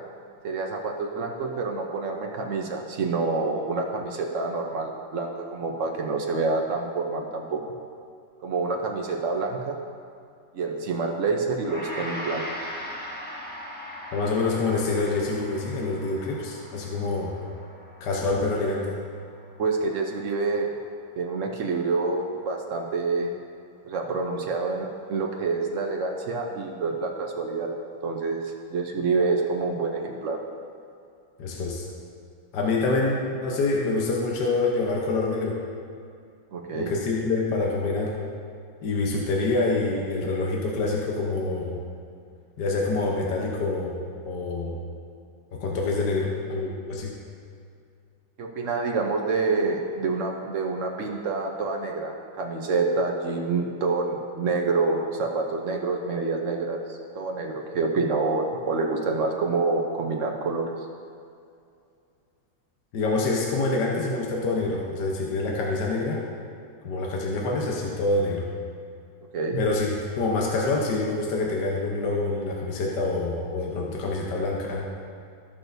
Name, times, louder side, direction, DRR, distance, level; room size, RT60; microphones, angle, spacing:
voice 1, 0.4-7.6 8.4-9.8 10.5-12.7 19.6-20.7 21.2-23.3 23.8-27.7 28.0-30.4 36.5-36.9 48.4-60.7 69.3-69.6, right 3 dB, 65° right, 1 dB, 0.8 m, -27 dB
Gong, 11.6-21.0, left 1 dB, 15° left, 0.3 m, -40 dB
voice 2, 14.1-17.3 18.0-18.9 31.4-31.9 32.5-35.6 36.7-38.2 38.8-41.8 42.6-43.9 44.2-44.8 45.5-47.1 62.9-66.2 66.8-68.5 69.6-74.9, left 3 dB, 65° left, -2 dB, 1.5 m, -26 dB
14.5 x 6.1 x 2.6 m, 2.4 s
omnidirectional pair, 2.1 m